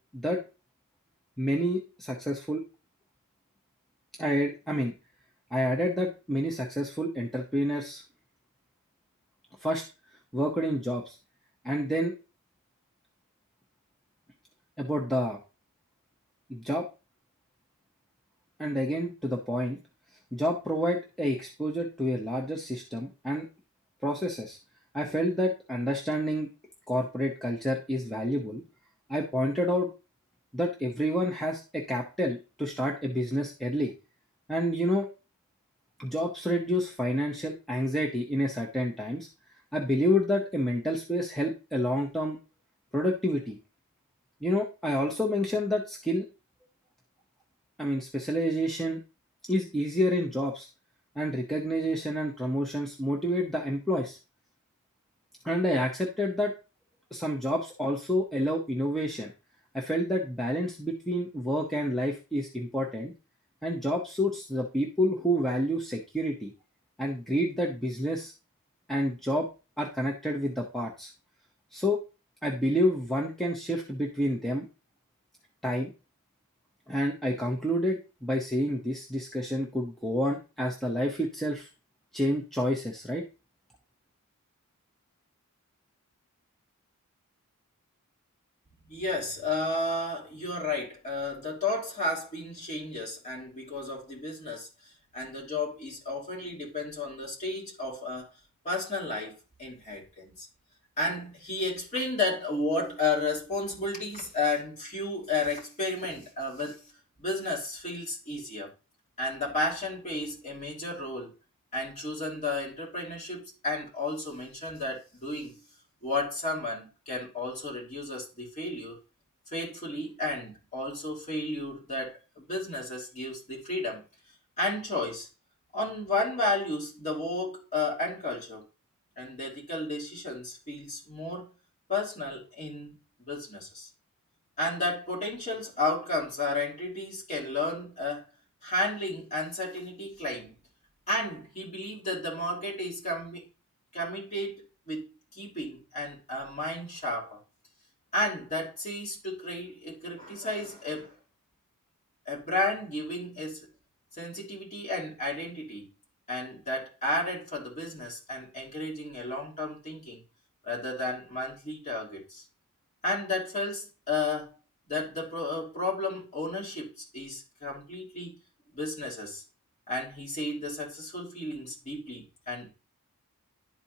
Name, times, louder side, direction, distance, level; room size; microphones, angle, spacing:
voice 1, 1.4-2.6 4.2-4.9 5.5-8.0 9.6-9.8 10.3-11.2 11.6-12.1 14.8-15.4 16.5-16.8 18.6-19.8 20.3-23.4 24.0-24.6 24.9-26.5 26.9-28.6 29.1-29.9 30.5-33.9 34.5-35.1 36.0-39.3 39.7-42.4 42.9-43.6 44.4-46.2 47.8-49.0 49.5-50.7 51.2-54.2 55.4-56.5 57.1-59.3 59.7-63.1 63.6-66.5 67.0-68.3 68.9-69.5 69.8-71.1 71.7-72.0 72.4-74.7 75.6-75.9 76.9-81.7 82.1-83.2, equal, ahead, 0.7 m, -29 dB
voice 2, 88.9-94.7 95.1-98.3 98.6-100.5 101.0-106.8 107.2-108.7 109.2-111.3 111.7-115.6 116.0-119.0 119.5-124.0 124.6-125.3 125.7-128.6 129.2-131.5 131.9-132.9 133.3-133.9 134.6-138.2 138.6-140.6 141.1-143.5 143.9-147.4 148.1-151.1 152.2-153.7 154.2-155.8 156.3-160.2 160.6-162.4 163.0-164.5 164.9-168.4 168.7-169.4 169.9-172.7, left 2 dB, 30° left, 3.0 m, -33 dB
11.5 x 4.3 x 2.7 m
head